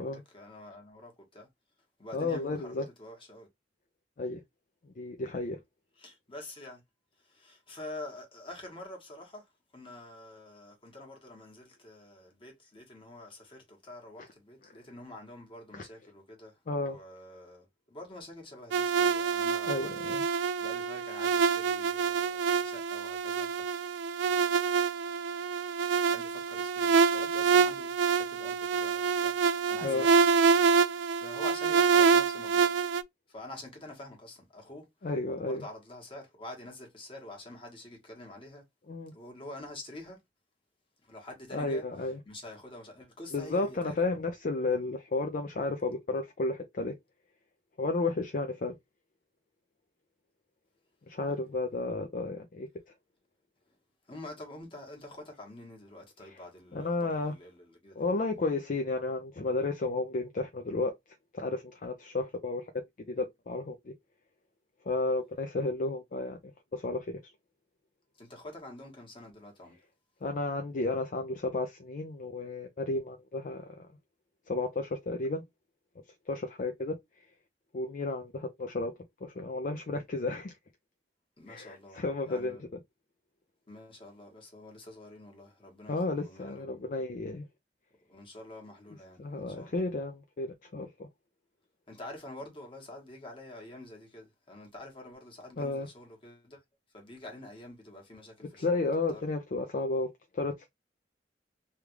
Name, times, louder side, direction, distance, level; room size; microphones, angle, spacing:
voice 1, 0.0-1.5 2.0-3.5 6.0-6.8 7.2-20.1 20.6-23.6 26.1-30.2 31.1-32.7 33.3-35.1 35.5-38.6 39.1-40.2 41.0-43.9 54.0-58.0 68.2-69.8 81.4-82.6 83.7-86.7 88.1-89.8 91.9-96.6 96.9-99.2, left 1 dB, 30° left, 1.3 m, -47 dB
voice 2, 2.1-2.9 4.2-4.4 5.0-5.6 14.6-14.7 15.7-15.9 16.7-17.0 19.7-20.2 29.8-30.1 35.0-35.7 38.9-39.1 41.5-42.2 43.3-46.9 47.8-48.8 51.1-52.7 56.2-56.4 56.7-57.3 58.0-60.9 61.3-62.7 63.1-63.9 64.9-66.4 66.7-67.1 70.2-73.9 74.5-75.4 76.3-76.9 77.7-78.9 79.2-80.5 81.5-82.6 85.9-87.4 89.2-90.5 90.7-91.1 95.6-95.9 98.5-100.1 100.3-100.7, left 3 dB, 50° left, 0.5 m, -32 dB
sound 1, 18.7-33.0, right 5 dB, 80° right, 0.3 m, -26 dB
3.4 x 2.4 x 3.0 m
head